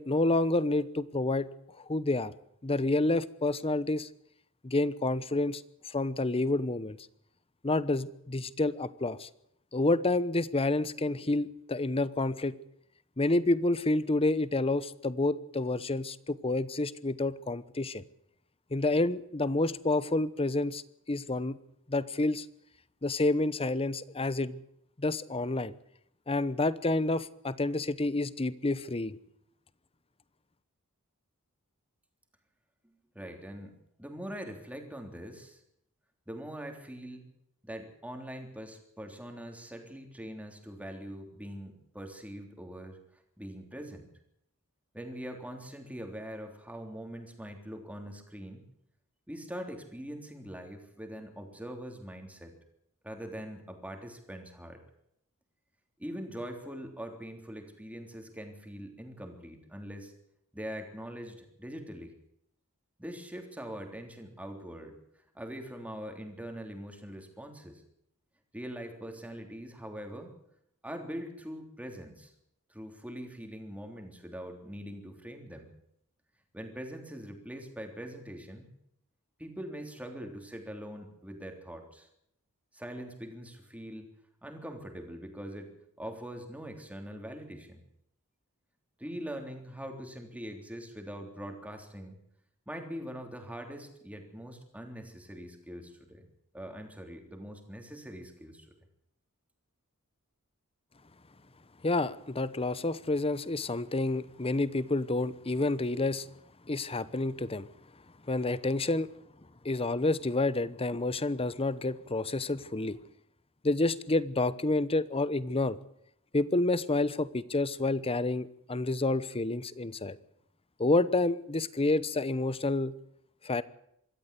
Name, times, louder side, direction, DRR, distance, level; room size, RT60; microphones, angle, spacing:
voice 1, 0.0-1.5 1.8-2.3 2.6-4.1 4.6-7.0 7.6-9.3 9.7-12.5 13.2-18.0 18.7-20.8 21.1-21.6 21.9-22.5 23.0-24.6 25.0-25.7 26.3-29.2 101.8-106.3 106.7-107.7 108.3-109.1 109.6-113.0 113.6-115.8 116.3-120.2 120.8-122.9 123.4-123.6, left 2 dB, 25° left, 17 dB, 0.9 m, -29 dB
voice 2, 33.1-35.6 36.3-37.3 37.6-43.0 43.4-44.1 44.9-48.6 49.3-52.5 53.0-54.8 56.0-60.1 60.5-62.1 63.0-65.0 65.3-67.8 68.5-70.3 70.8-72.3 72.7-75.7 76.5-78.7 79.4-82.1 82.7-84.1 84.4-85.7 86.0-87.8 89.0-92.2 92.7-96.2 96.5-98.7, equal, 5° right, 4 dB, 3.4 m, -43 dB
25.0 x 13.5 x 8.4 m, 0.74 s
head